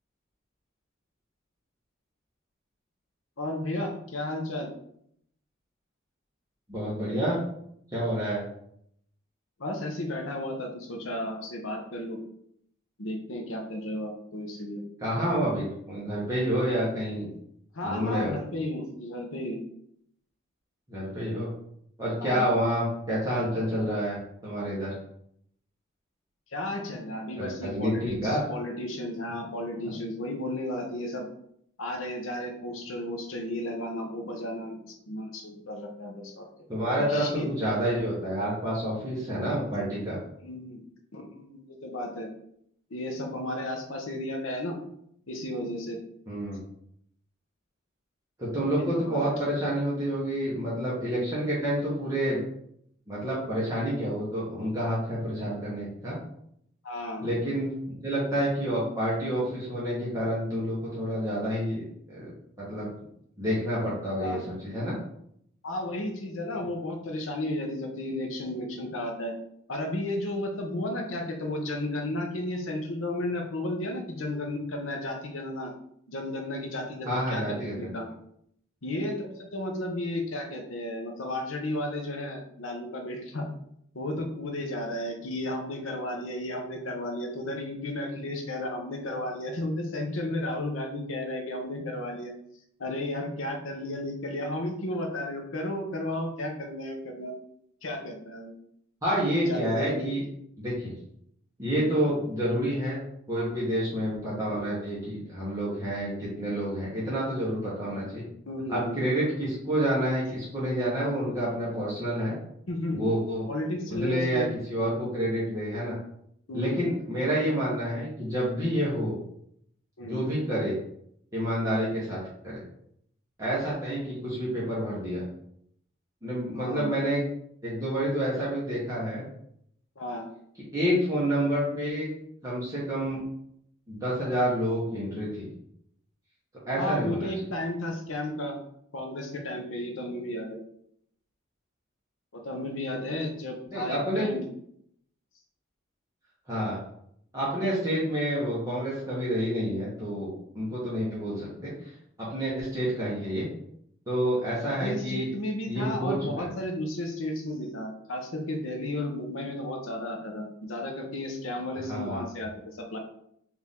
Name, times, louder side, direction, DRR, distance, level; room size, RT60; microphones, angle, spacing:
voice 1, 3.4-4.7 9.6-12.2 13.0-14.9 17.7-19.6 22.2-22.5 26.5-31.3 31.8-36.5 36.9-37.5 40.4-40.8 41.1-42.3 42.9-44.8 45.3-46.0 48.9-49.2 56.8-57.3 64.2-64.4 65.6-69.3 69.7-75.7 76.1-78.1 78.8-83.5 83.9-92.3 92.8-97.3 97.8-98.5 99.4-100.1 107.9-108.0 108.5-109.0 112.7-113.1 113.5-114.5 116.5-116.8 120.0-120.2 126.6-126.9 130.0-130.3 136.8-138.6 138.9-140.6 142.3-144.4 154.8-163.0, left 1 dB, 80° left, 2 dB, 0.8 m, -33 dB
voice 2, 6.7-7.4 7.9-8.4 15.0-17.3 17.8-18.4 20.9-21.5 22.0-24.9 27.4-28.4 36.7-40.2 46.3-46.6 48.4-52.4 53.1-56.2 57.2-57.7 58.0-62.3 62.6-62.9 63.4-64.9 77.0-77.9 99.0-100.2 100.6-100.9 101.6-103.0 103.3-108.2 108.7-112.3 112.9-113.5 113.9-116.0 116.5-119.1 120.0-120.8 121.3-122.6 123.4-125.2 126.2-127.2 127.6-129.3 130.7-132.1 132.4-133.2 133.9-135.5 136.7-137.3 143.7-144.3 146.5-146.8 147.3-151.9 152.2-153.5 154.1-155.3 155.7-156.5 161.9-162.2, equal, 15° right, -8 dB, 1.1 m, -28 dB
4.6 x 2.7 x 3.6 m, 0.70 s
head